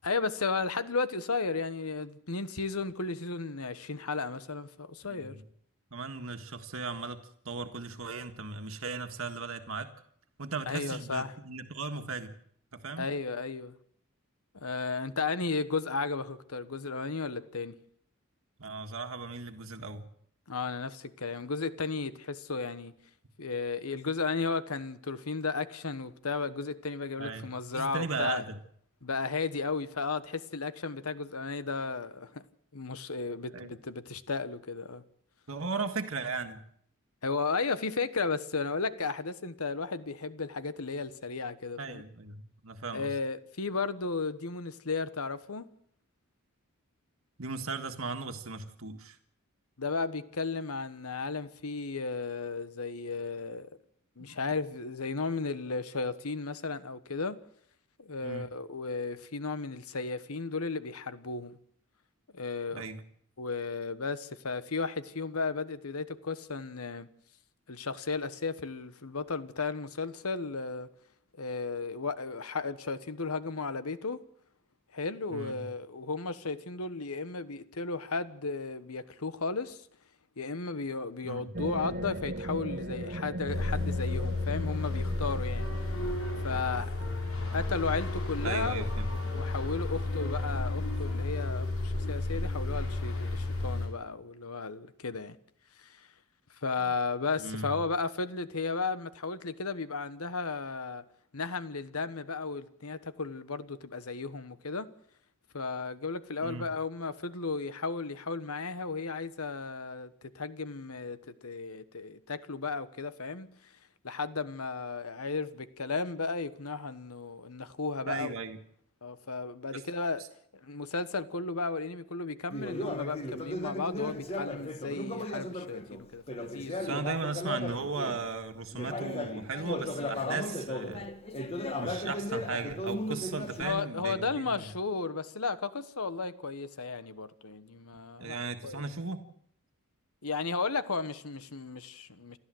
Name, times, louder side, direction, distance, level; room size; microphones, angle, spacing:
voice 1, 0.0-5.4 10.7-11.3 13.0-13.7 14.5-17.8 20.5-22.9 23.4-28.4 29.0-32.4 32.7-35.0 37.2-42.0 42.9-45.7 49.8-53.7 54.2-57.4 58.0-61.6 62.3-62.9 63.4-67.1 67.7-70.9 71.4-74.2 74.9-79.8 80.4-85.7 86.4-86.9 87.5-88.9 89.3-95.4 95.8-96.1 96.6-101.0 101.3-104.9 105.5-113.5 114.0-118.3 119.0-120.2 120.6-126.9 133.6-138.4 138.6-138.8 140.2-142.4, left 4 dB, 85° left, 1.2 m, -34 dB
voice 2, 5.1-5.5 5.9-7.2 7.4-9.9 10.4-12.3 12.7-13.1 18.6-20.0 27.2-28.6 33.5-33.7 35.5-36.6 41.8-43.1 47.4-49.2 54.3-54.4 58.2-58.5 62.7-63.0 75.3-75.6 81.2-81.5 88.4-89.1 96.9-97.0 97.4-97.8 106.4-106.7 118.1-118.6 119.7-119.8 126.7-131.1 131.8-134.7 138.2-139.2, right 4 dB, 70° right, 1.7 m, -37 dB
sound 1, 81.5-88.8, right 1 dB, 45° right, 1.2 m, -40 dB
sound 2, 83.5-93.9, left 2 dB, 70° left, 5.9 m, -32 dB
Conversation, 122.5-128.2 128.7-133.6, left 1 dB, 25° left, 1.4 m, -36 dB
28.5 x 13.0 x 7.8 m
head